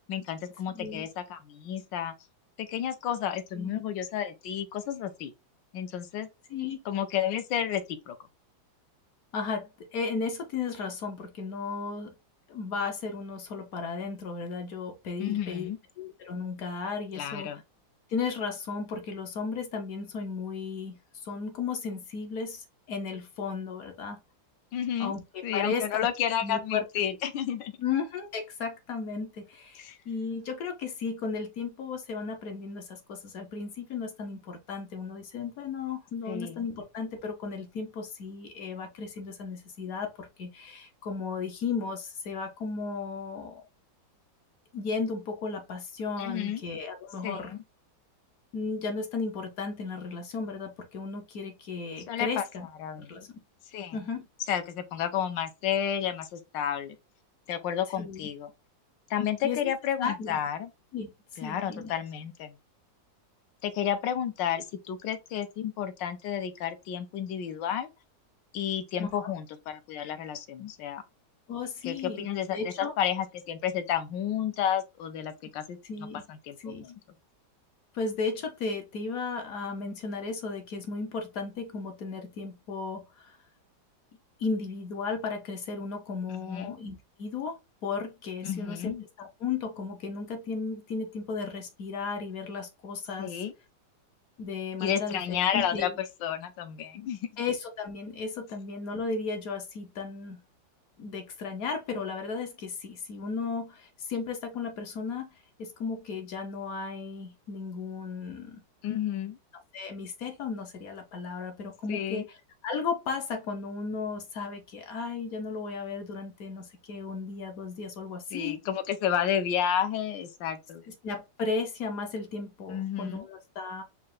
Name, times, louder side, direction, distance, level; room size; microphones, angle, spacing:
voice 1, 0.1-2.1 2.6-5.3 5.7-6.3 6.8-8.2 15.2-15.8 17.2-17.6 24.7-25.1 25.4-27.8 29.8-30.0 36.3-36.7 46.2-46.6 47.2-47.6 52.1-53.1 53.7-54.0 54.5-57.0 57.5-58.5 59.1-60.7 61.4-62.5 63.6-67.9 68.5-71.0 71.8-77.0 86.3-86.8 88.4-89.0 93.2-93.5 94.8-97.3 108.8-109.4 111.9-112.2 118.3-120.8 122.7-123.3, left 9 dB, 80° left, 1.3 m, -31 dB
voice 2, 0.7-1.1 3.5-3.8 6.5-6.8 9.3-12.1 12.5-15.7 16.0-17.5 18.1-21.0 21.2-24.2 25.0-26.1 26.4-26.8 27.8-43.6 44.7-47.5 48.5-52.7 53.0-53.4 53.9-54.3 58.0-58.3 59.4-59.7 60.0-60.4 60.9-61.9 69.0-69.1 71.5-72.3 72.5-72.9 75.9-76.2 76.6-76.9 77.9-83.4 84.4-93.3 94.4-95.9 97.4-100.4 101.0-105.3 105.6-108.6 109.7-112.2 112.6-118.6 121.0-123.8, left 4 dB, 60° left, 1.0 m, -35 dB
4.3 x 2.4 x 3.6 m
omnidirectional pair, 2.0 m